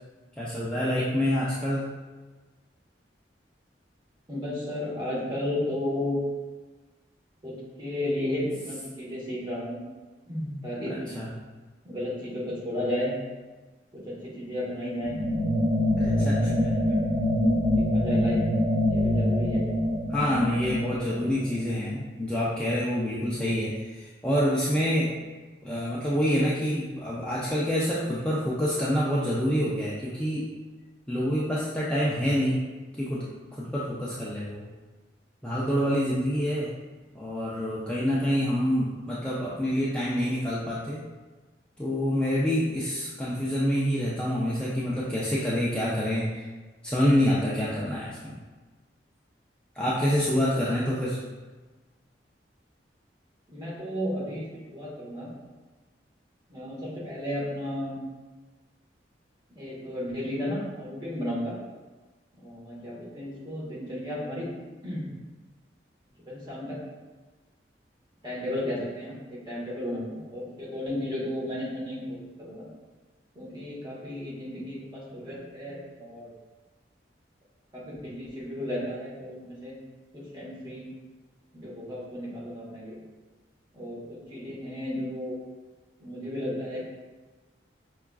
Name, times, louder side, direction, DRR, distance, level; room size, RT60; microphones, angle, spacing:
voice 1, 0.4-1.9 11.1-11.3 16.0-16.4 20.1-25.1 25.6-30.5 31.1-32.6 33.0-33.2 33.5-34.6 35.4-36.7 37.1-41.0 41.8-46.5 46.8-48.4 49.8-51.2, equal, 5° left, -8 dB, 0.4 m, -27 dB
voice 2, 4.3-6.2 7.4-9.8 10.3-11.0 11.8-13.1 13.9-15.2 15.9-17.0 17.7-18.6 18.9-19.7 53.5-55.3 56.5-58.0 59.5-61.6 62.4-64.5 64.8-65.1 66.3-66.8 68.2-72.7 73.3-76.2 77.9-79.7 80.1-80.9 81.5-83.0 83.7-84.0 84.3-85.3 86.0-86.8, left 1 dB, 25° right, -7 dB, 1.1 m, -33 dB
sound 1, 15.0-21.8, left 1 dB, 60° right, 0.9 m, -25 dB
5.6 x 2.3 x 2.3 m, 1.3 s
head